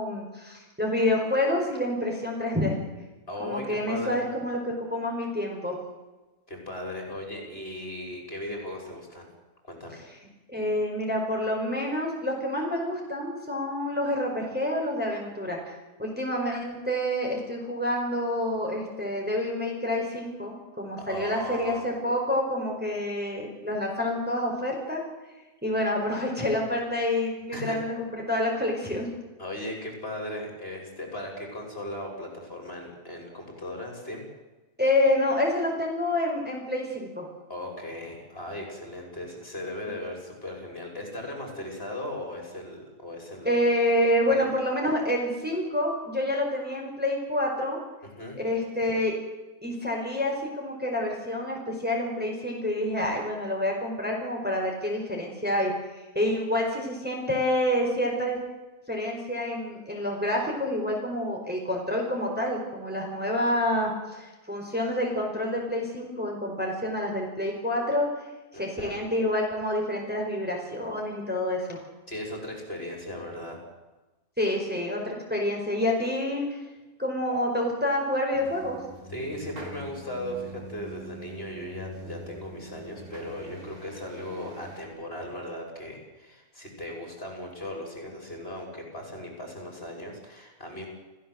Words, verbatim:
con los videojuegos y la impresión tres D. Como ¡Ay, qué que en eso es padre! como lo que ocupo más mi tiempo. Qué padre. Oye, ¿y qué videojuegos te gustan? Cuéntame. Eh, mira, por lo menos los que más me gustan son los R P G o los de aventura. Últimamente estoy jugando este, Devil May Cry cinco, como salió la serie hace Oh, poco, como que los lanzaron todas a oferta y bueno, aproveché la oferta y literalmente compré toda la colección. oye, qué padre. Este, ¿para qué consola o plataforma en, en computadora? Steam. Eh, no, ese lo tengo en, en Play cinco. Ok, ay, excelente. Se se debe de ver súper genial. ¿Está remasterizado o es el, o es el... Eh, bueno, por lo menos el cinco yo ya lo tenía en Play cuatro, Ujú. este, y salía así como que la versión especial en Play cinco y dije, ay, bueno, lo voy a comprar como para ver qué diferencia hay. E igual si se siente cierta diferencia en, en los gráficos, igual como el control como tal, como las nuevas funciones del control de Play cinco en comparación a las del Play cuatro, se siente igual como diferentes las vibraciones y todo eso. Sí, es otra experiencia, ¿verdad? Sí, sí, otra experiencia. ¿Y a ti, cómo te gusta jugar videojuegos? Sí, siempre me ha gustado, fíjate, desde niño yo ya, ya tengo mis años, pero yo creo que es algo atemporal, ¿verdad? Que si te gusta mucho lo sigues haciendo, aunque pasen y pasen los años. A mí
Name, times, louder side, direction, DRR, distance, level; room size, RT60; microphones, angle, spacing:
voice 1, 0.0-2.7 3.4-5.8 10.5-15.7 16.0-25.0 25.6-29.1 34.8-37.3 43.4-47.8 48.4-49.1 49.6-55.7 56.1-58.4 58.9-68.1 68.5-71.8 74.4-76.6 77.0-78.8, left 1 dB, 5° right, -1 dB, 5.0 m, -28 dB
voice 2, 3.3-4.2 6.5-9.3 9.6-10.0 21.1-21.9 27.5-27.8 29.4-34.3 37.5-43.5 44.3-44.5 48.0-48.4 68.5-69.0 72.1-73.6 79.1-90.9, left 1 dB, 40° left, 1 dB, 6.8 m, -37 dB
sound 1, 78.3-84.8, right 2 dB, 70° right, 4.1 m, -44 dB
29.5 x 15.5 x 7.9 m, 1.2 s
omnidirectional pair, 1.6 m